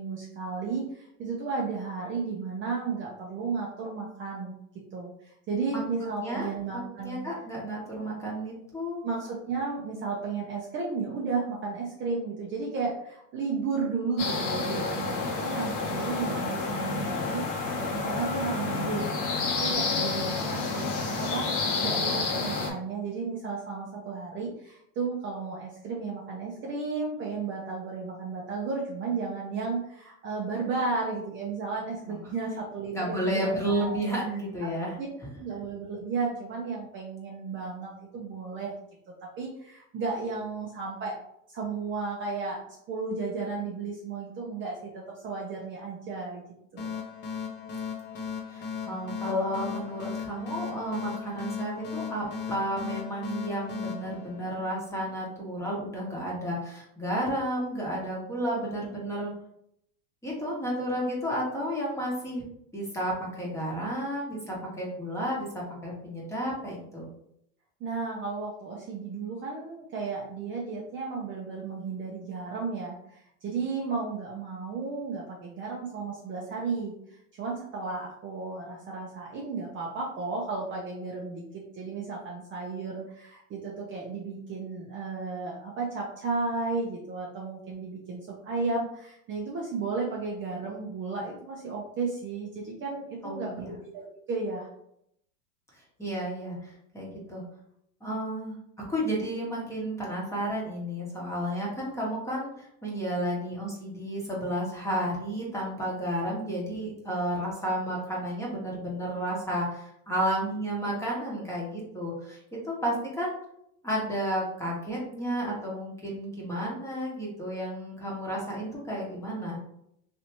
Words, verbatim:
Minggu sekali, itu tuh ada hari di mana nggak perlu ngatur makan, gitu. Jadi misal Maksudnya pengen maksudnya, makan Kak, nggak ngatur makan itu maksudnya misal pengen es krim, ya udah makan es krim gitu. Jadi kayak libur dulu gitu loh, libur itu tuh yang perlu digarisbawahi ketika kita libur. Kayak libur apa, nggak ada batasannya. Jadi misal selama satu hari itu kalau mau es krim ya makan es krim, pengen batagor ya makan batagor, cuman jangan yang, eee, barbar gitu. Kayak misalkan es Oh, krimnya satu nggak liter boleh gitu kan. berlebihan gitu ya? Tapi nggak boleh berlebihan, cuman yang pengen banget itu boleh gitu. Tapi nggak yang sampai semua kayak sepuluh jajanan dibeli semua itu enggak sih, tetep sewajarnya aja gitu. Mmm, kalau menurut kamu, eee, makanan sehat itu apa memang yang benar-benar rasa natural, udah nggak ada garam, nggak ada gula, benar-benar itu, natural gitu, atau yang masih bisa pakai garam, bisa pakai gula, bisa pakai penyedap, kayak gitu? Nah, kalau waktu O-C-D dulu kan kayak dia dietnya emang bener-bener menghindari garam ya. Jadi mau nggak mau nggak pakai garam selama sebelas hari. Cuman setelah aku rasa-rasain nggak apa-apa kok kalau pakai garam dikit. Jadi misalkan sayur itu tuh kayak dibikin, eee, apa, capcay gitu atau mungkin dibikin sup ayam. Nah, itu masih boleh pakai garam, gula itu masih oke sih. Jadi kan itu Oh, nggak iya. berlebihan juga ya. Iya iya, kayak gitu. Eee, aku jadi makin penasaran ini, soalnya kan kamu kan menjalani O-C-D sebelas hari tanpa garam, jadi, eee, rasa makanannya bener-bener rasa alaminya makanan kayak gitu. Itu pasti kan ada kagetnya atau mungkin gimana gitu, yang kamu rasain tuh kayak gimana?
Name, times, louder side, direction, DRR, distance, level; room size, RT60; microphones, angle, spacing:
voice 1, 0.0-4.5 4.9-7.2 9.0-19.2 19.6-21.5 21.8-34.0 34.6-34.7 35.0-35.1 35.4-38.7 39.2-41.2 41.5-46.4 46.7-47.0 67.8-94.7, right 4 dB, 30° right, -2 dB, 0.6 m, -33 dB
voice 2, 6.7-9.0 32.0-32.1 32.9-34.9 48.5-59.3 60.2-62.4 62.7-67.1 93.2-93.7 96.0-97.4 98.0-98.6 98.9-113.4 113.8-119.6, equal, 5° left, -4 dB, 1.0 m, -32 dB
sound 1, 14.2-22.7, left 4 dB, 50° left, 1.0 m, -29 dB
sound 2, 46.8-55.1, left 6 dB, 30° left, 0.6 m, -37 dB
3.3 x 2.7 x 2.8 m, 0.74 s
supercardioid pair, 130°, 39 cm